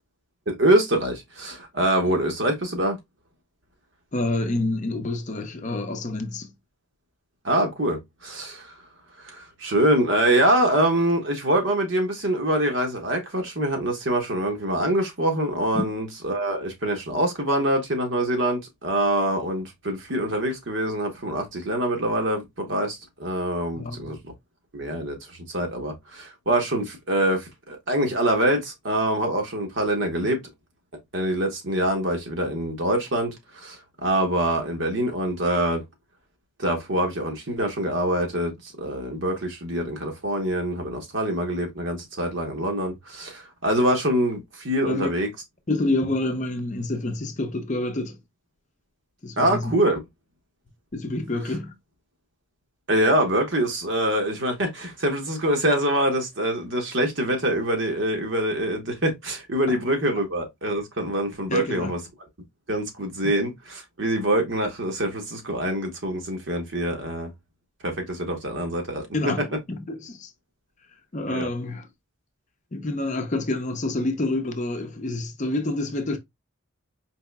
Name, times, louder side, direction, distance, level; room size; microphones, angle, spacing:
voice 1, 0.5-3.0 7.4-8.8 9.2-24.2 24.7-30.4 31.1-35.8 36.6-45.3 49.4-50.0 52.9-62.0 62.7-67.3 67.8-69.3 71.2-71.5, right 1 dB, 60° right, 1.2 m, -25 dB
voice 2, 4.1-6.5 15.7-15.9 23.8-24.2 44.8-45.1 45.7-48.2 49.2-49.7 50.9-51.7 59.7-59.8 61.5-61.9 63.2-63.3 69.1-70.3 71.1-71.9 72.7-76.2, left 2 dB, 35° left, 0.5 m, -28 dB
4.6 x 3.1 x 2.2 m
head